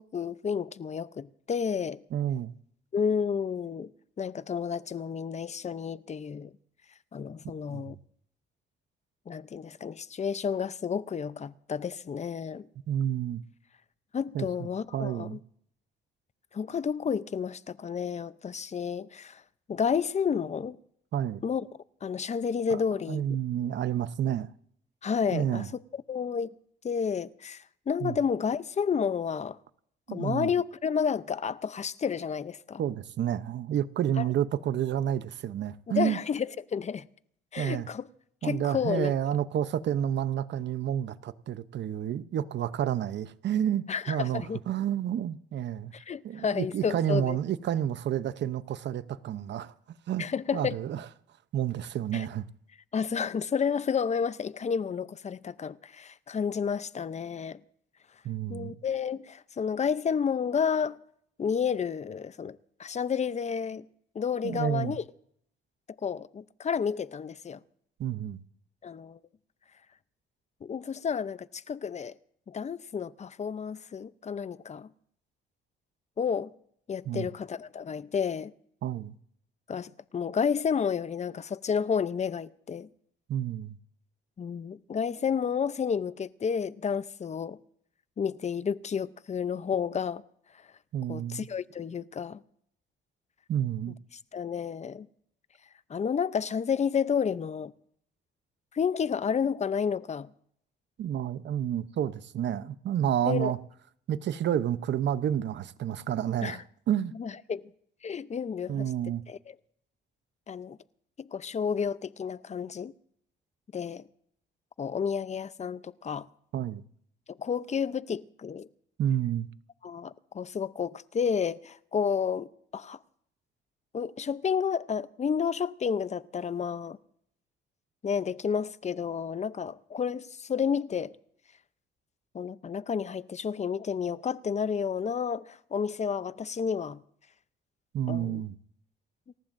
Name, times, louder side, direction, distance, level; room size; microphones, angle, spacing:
voice 1, 0.0-2.0 2.9-3.9 4.2-6.5 7.1-8.0 9.3-12.7 14.1-15.4 16.5-19.4 19.7-20.8 21.4-21.7 22.0-23.2 25.0-26.5 26.8-29.6 30.1-32.8 34.2-34.3 35.9-37.1 37.5-38.1 38.4-39.1 43.9-44.6 45.9-47.4 50.2-50.8 52.1-52.3 52.9-57.6 58.5-61.0 61.4-63.9 64.1-65.0 66.0-67.6 68.8-69.2 70.6-72.2 72.5-74.9 76.2-76.5 76.9-78.5 79.7-82.9 84.4-87.6 88.2-90.2 91.1-92.4 94.3-95.1 95.9-97.7 98.7-100.3 103.3-103.5 106.4-106.6 107.1-107.7 108.0-108.9 109.3-109.4 110.5-110.8 111.2-112.9 113.7-114.1 114.8-116.3 117.4-118.7 119.8-123.0 123.9-127.0 128.0-131.1 132.3-137.0 138.1-138.4, left 6 dB, 35° left, 0.7 m, -31 dB
voice 2, 2.1-2.5 7.7-8.0 12.9-13.4 14.3-14.7 14.9-15.4 21.1-21.4 22.7-22.8 23.1-24.5 25.3-25.7 28.0-28.2 30.1-30.5 32.8-36.2 37.6-37.9 38.4-45.9 46.2-49.7 50.1-50.2 50.5-51.1 51.5-52.5 58.2-58.7 64.4-65.0 68.0-68.4 77.1-77.3 78.8-79.2 83.3-83.8 90.9-91.5 93.5-94.0 101.0-103.6 104.1-107.1 108.7-109.2 116.5-116.8 119.0-119.5 137.9-138.5, right 10 dB, 65° right, 0.8 m, -30 dB
29.5 x 15.0 x 2.6 m
cardioid pair, 90°, 20 cm